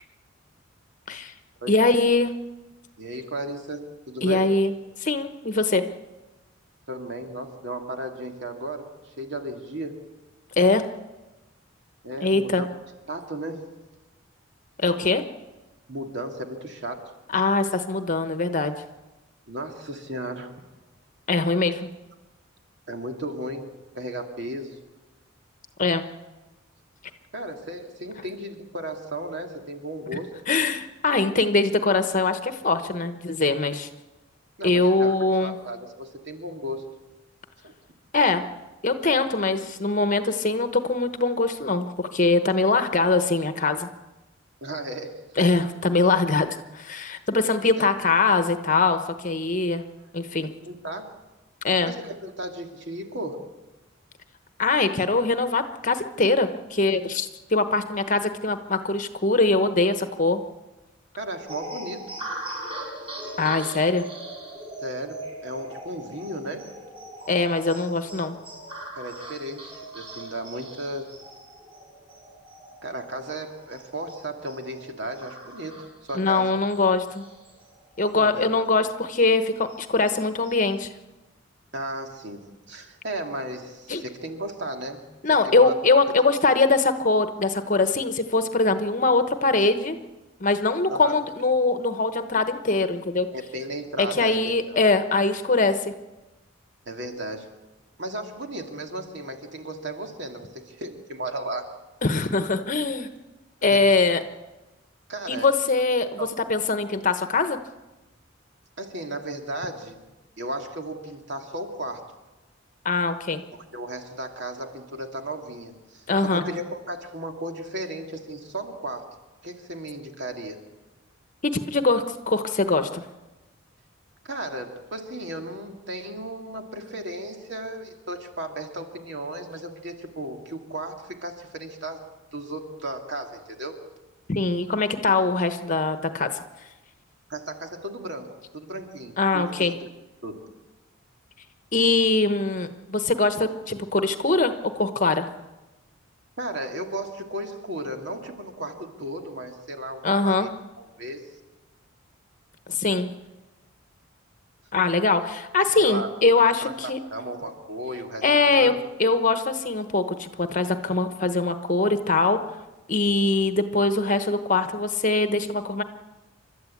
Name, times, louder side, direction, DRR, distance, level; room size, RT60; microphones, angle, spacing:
voice 1, 1.7-2.3 4.2-4.7 5.0-5.8 10.6-10.8 12.2-12.6 14.8-15.2 17.3-18.8 21.3-21.9 25.8-26.0 30.5-33.9 34.6-35.6 38.1-38.4 38.8-43.9 45.4-49.8 50.1-50.5 51.6-51.9 54.6-60.4 63.4-64.0 67.3-68.4 76.2-77.2 78.0-80.9 83.9-84.0 85.2-90.0 90.4-93.3 94.0-95.9 102.0-103.1 103.6-104.2 105.3-106.1 106.5-107.6 112.8-113.4 116.1-116.4 121.4-123.0 134.3-136.4 139.2-139.7 141.7-145.3 150.0-150.5 152.7-153.1 154.7-157.0 158.2-158.7 159.0-162.4 162.9-165.8, left 3 dB, 40° left, 9 dB, 1.0 m, -22 dB
voice 2, 3.0-4.5 6.9-10.0 12.0-12.7 13.1-13.7 15.9-17.1 19.5-20.5 22.9-24.8 27.3-30.3 34.6-35.1 35.4-36.9 37.6-37.7 44.6-45.5 47.8-47.9 50.6-51.1 51.8-53.4 61.2-62.1 64.8-66.7 68.9-71.1 72.8-76.6 78.1-78.4 81.7-85.7 86.1-86.3 90.9-91.2 93.3-94.9 96.9-97.5 98.0-101.7 103.6-103.8 105.1-105.5 106.2-106.3 108.8-110.0 110.4-112.0 113.5-119.1 119.4-120.6 124.3-132.0 132.3-133.8 137.3-139.7 140.2-140.5 146.4-150.5 150.8-151.2 155.8-156.1 156.4-158.8, right 1 dB, 60° right, 4 dB, 2.5 m, -35 dB
sound 1, 61.5-78.4 78.7-78.8 79.2-80.8, right 1 dB, 30° right, 5.3 m, -40 dB
30.0 x 13.0 x 8.4 m, 1.1 s
head